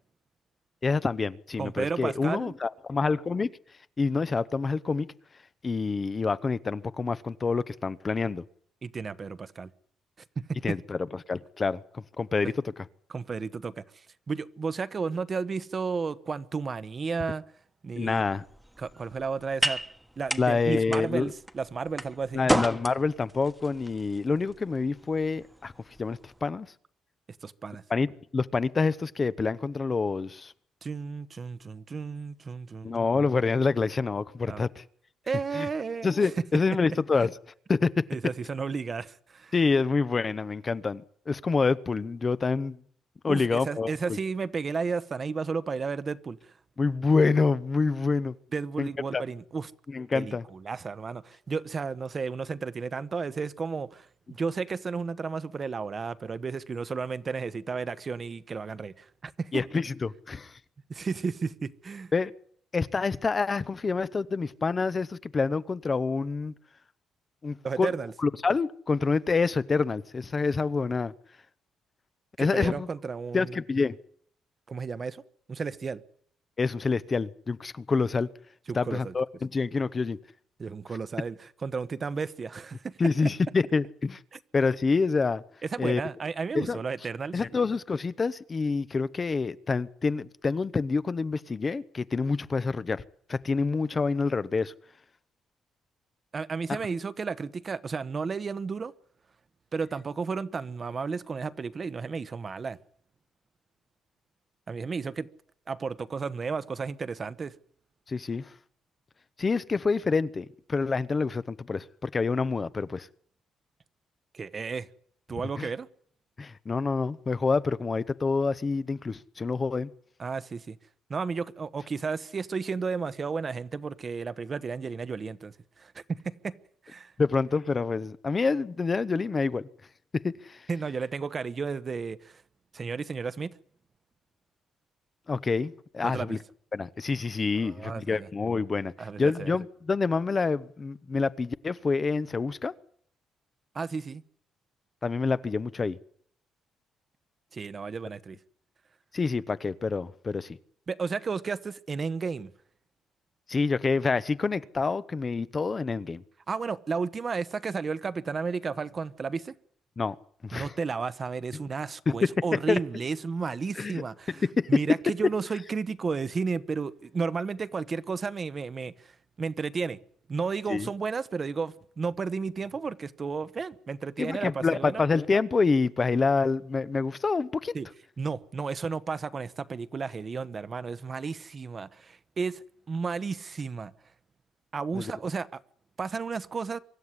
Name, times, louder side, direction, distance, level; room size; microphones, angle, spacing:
voice 1, 0.8-3.5 4.0-5.1 5.6-8.4 10.6-11.0 11.3-12.5 18.0-18.4 20.4-21.3 22.3-25.7 26.0-26.7 27.9-28.1 28.3-30.5 32.8-34.8 35.5-35.7 36.0-37.3 37.7-38.1 39.5-42.8 43.2-43.9 46.8-48.3 48.8-49.2 49.9-50.4 59.5-60.5 62.1-62.3 62.7-66.5 67.4-67.9 68.2-71.1 72.4-72.9 73.3-74.0 76.6-78.3 78.7-80.2 83.0-84.2 84.5-85.4 85.8-86.0 86.5-86.8 87.3-93.0 93.3-94.7 108.1-108.5 109.4-113.1 115.6-115.7 116.4-119.9 127.2-129.7 130.1-130.6 135.3-136.4 136.7-138.9 139.2-142.7 145.0-146.0 149.1-150.6 153.5-156.2 160.0-160.1 160.4-160.7 162.1-162.8 163.7-164.0 164.3-164.7 170.7-170.9 174.2-177.8 184.9-185.1, left 4 dB, 35° left, 0.9 m, -27 dB
voice 2, 1.6-2.6 8.8-9.7 10.4-10.7 13.1-13.8 14.3-17.4 17.8-18.2 18.8-19.8 20.2-22.5 27.4-27.8 30.8-33.0 34.5-34.6 35.3-36.3 38.1-39.5 43.3-46.4 48.5-49.7 50.1-59.6 60.9-62.1 67.6-68.1 72.4-73.5 74.7-75.2 75.5-76.0 78.7-79.1 80.6-83.0 84.3-84.4 85.7-87.6 96.3-98.9 99.7-102.8 104.7-105.3 105.7-107.5 114.3-114.9 115.3-115.9 120.2-120.8 121.1-125.5 125.8-126.6 126.9-127.1 130.7-132.4 132.7-133.5 136.0-136.4 137.5-138.3 139.0-139.5 143.7-144.2 147.5-148.4 150.9-152.5 156.5-159.5 160.5-164.4 164.7-169.1 169.4-170.0 170.3-175.0 177.7-177.9 178.2-183.9 184.7-185.6 186.0-186.8, right 5 dB, 40° right, 1.1 m, -33 dB
sound 1, 18.1-26.5, right 1 dB, 5° right, 1.4 m, -34 dB
24.5 x 13.0 x 9.8 m
cardioid pair, 90°, 0 cm